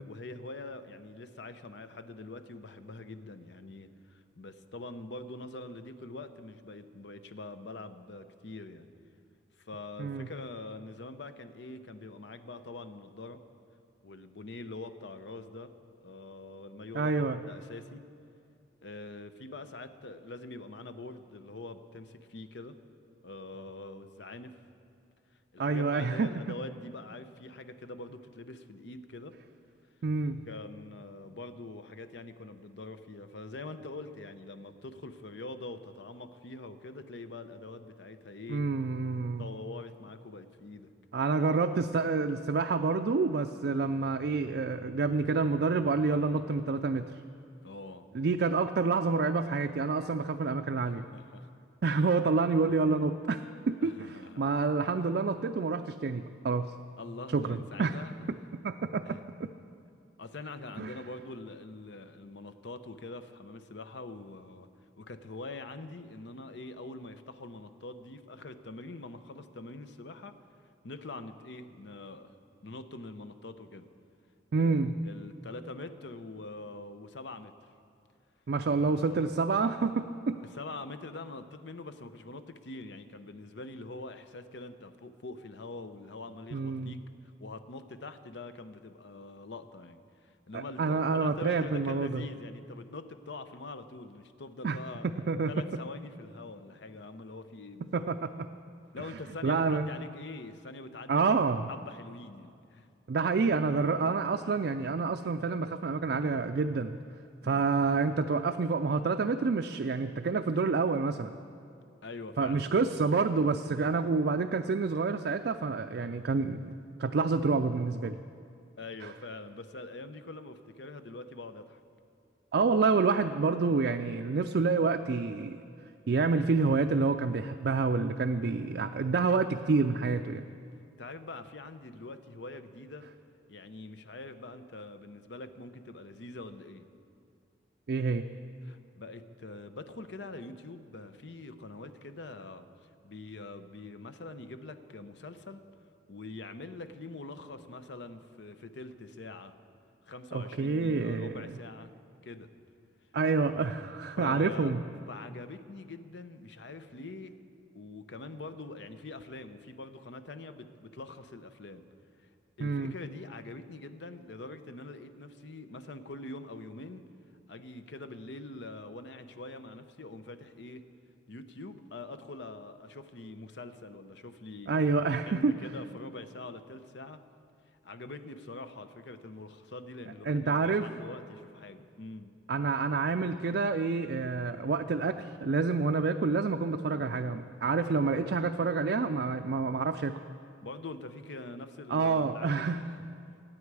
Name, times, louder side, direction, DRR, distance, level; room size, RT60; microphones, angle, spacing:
voice 1, 0.0-8.9 9.6-13.4 14.0-15.7 16.0-18.0 18.8-22.8 23.2-24.6 25.5-29.3 30.4-38.6 39.4-40.9 47.6-48.0 51.1-51.5 53.8-54.5 57.0-58.4 59.1-59.2 60.2-64.7 65.0-70.4 70.8-72.3 72.6-73.9 74.6-77.5 78.8-79.3 80.5-95.1 95.5-98.0 98.9-101.4 101.7-102.9 107.4-107.7 112.0-112.7 118.8-121.8 130.4-130.6 131.0-133.0 133.5-136.9 138.6-145.7 146.1-149.5 150.0-151.9 152.2-152.5 154.2-154.7 155.1-157.3 157.7-161.9 162.6-167.1 167.5-170.8 171.3-174.8 175.2-177.2 177.8-182.3 190.6-193.1, left 2 dB, 70° left, 10 dB, 0.7 m, -44 dB
voice 2, 16.9-17.4 25.6-26.3 30.0-30.4 38.5-39.5 41.1-47.1 48.1-51.0 51.8-56.7 57.3-58.0 58.6-59.5 60.8-60.9 74.5-75.0 78.5-80.4 86.5-87.0 90.5-92.2 94.6-94.8 95.3-95.5 97.9-98.5 99.4-99.9 101.1-101.7 103.1-107.0 107.4-111.3 112.4-116.7 117.0-118.2 122.5-125.6 126.1-130.4 137.9-138.2 150.3-151.3 153.1-154.8 162.6-162.9 174.7-175.5 180.3-180.8 182.5-190.2 191.9-192.8, right 4 dB, 60° right, 6 dB, 0.4 m, -28 dB
24.0 x 8.7 x 4.8 m, 2.4 s
head